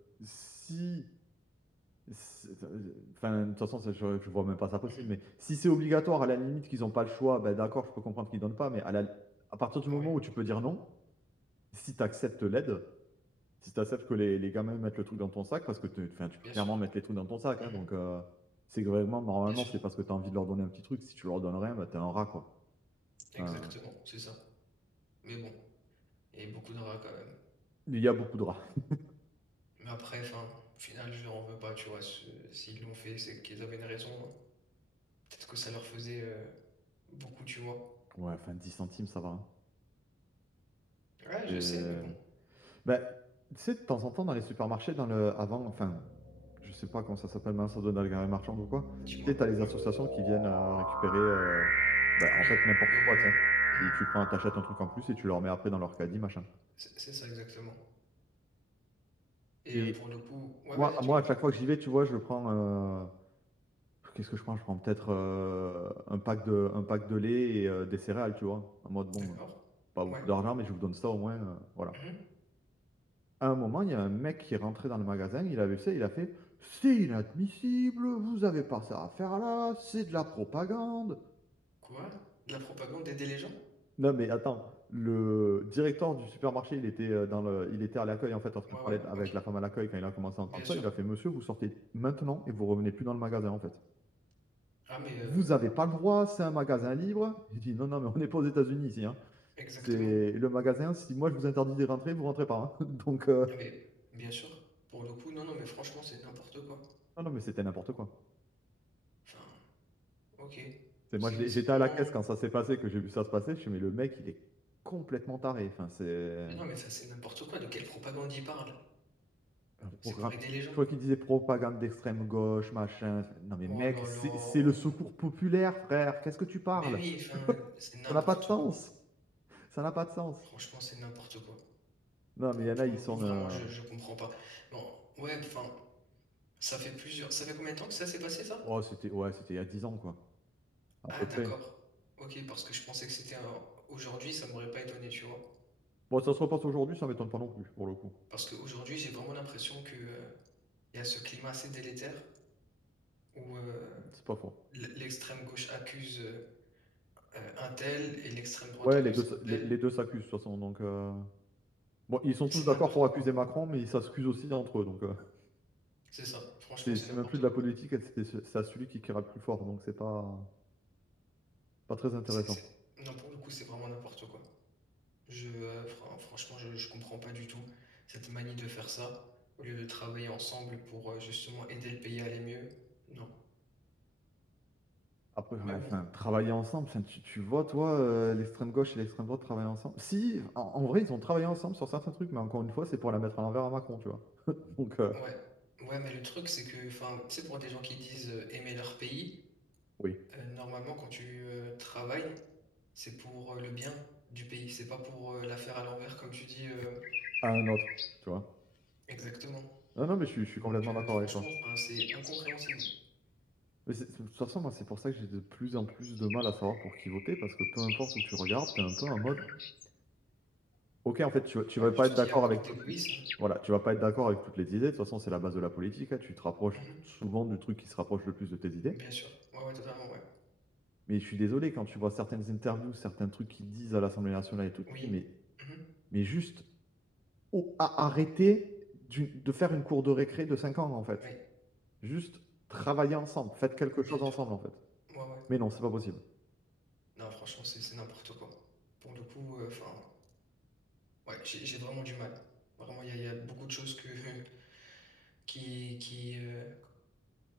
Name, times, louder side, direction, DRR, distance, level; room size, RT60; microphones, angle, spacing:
voice 1, 0.2-1.0 2.1-9.1 9.6-10.8 11.7-12.8 13.6-18.2 18.7-19.6 20.1-22.4 23.4-23.7 27.9-28.7 38.2-39.4 41.5-42.0 42.5-43.1 43.5-46.0 46.6-48.8 49.3-51.7 52.2-52.8 53.1-53.3 53.8-56.5 59.7-59.9 60.8-63.1 64.0-69.4 70.0-71.9 73.4-76.3 76.6-81.2 84.0-93.7 95.2-99.4 99.8-103.5 107.2-108.1 111.1-114.3 114.9-116.6 119.8-120.3 120.8-127.0 128.1-128.9 129.5-130.4 132.4-133.6 138.6-140.2 141.0-141.5 146.1-148.0 154.3-154.5 158.8-161.3 162.1-165.2 166.8-170.4 171.9-172.4 185.4-194.2 194.5-195.1 200.0-200.2 207.4-207.9 208.2-208.4 210.0-211.4 213.9-219.5 221.0-222.6 223.4-229.0 231.1-235.2 236.1-236.5 237.5-238.7 239.1-241.2 242.0-242.3 242.7-244.6 245.5-246.2, right 1 dB, 10° right, 7 dB, 0.6 m, -33 dB
voice 2, 16.4-16.7 17.6-17.8 19.4-19.7 23.3-24.3 25.2-25.5 26.3-27.4 29.8-34.3 35.3-36.5 37.1-37.7 41.2-42.1 49.0-49.7 52.3-52.5 52.9-53.3 53.7-53.9 56.8-57.7 59.6-61.2 69.1-69.5 70.1-70.2 71.9-72.1 81.8-82.2 82.4-83.5 88.7-89.3 90.5-90.8 94.9-95.5 99.6-100.2 103.5-103.7 104.1-104.6 104.9-106.8 109.2-109.6 110.4-110.7 111.2-112.1 116.5-118.7 120.0-120.7 123.6-124.7 126.7-127.6 127.9-128.4 128.6-128.7 130.5-131.6 132.5-135.7 136.6-138.7 141.1-141.7 142.2-143.6 143.9-145.4 148.3-150.3 150.9-152.2 153.3-154.1 154.7-156.4 156.8-156.9 157.3-159.7 162.5-163.2 166.1-167.4 172.3-172.6 173.0-174.4 175.3-179.1 179.6-182.7 183.1-183.3 185.6-185.9 195.1-195.3 195.8-199.3 200.3-202.3 202.9-204.0 204.3-207.0 209.1-209.6 210.6-212.8 219.3-219.5 221.8-223.2 226.7-226.9 228.9-230.2 234.9-235.1 235.6-235.8 241.2-241.3 244.0-244.4 245.1-245.4 247.2-248.5 249.0-250.0 251.3-252.4 252.8-256.9, right 1 dB, 45° right, 0 dB, 6.3 m, -43 dB
sound 1, 45.6-46.0 46.9-55.1, right 2 dB, 70° right, 3.3 m, -30 dB
sound 2, 206.8-208.1 210.7-213.0 215.7-219.9 222.5-222.6 222.8-223.4, left 9 dB, 45° left, 0.8 m, -40 dB
22.5 x 14.0 x 3.6 m, 0.81 s
head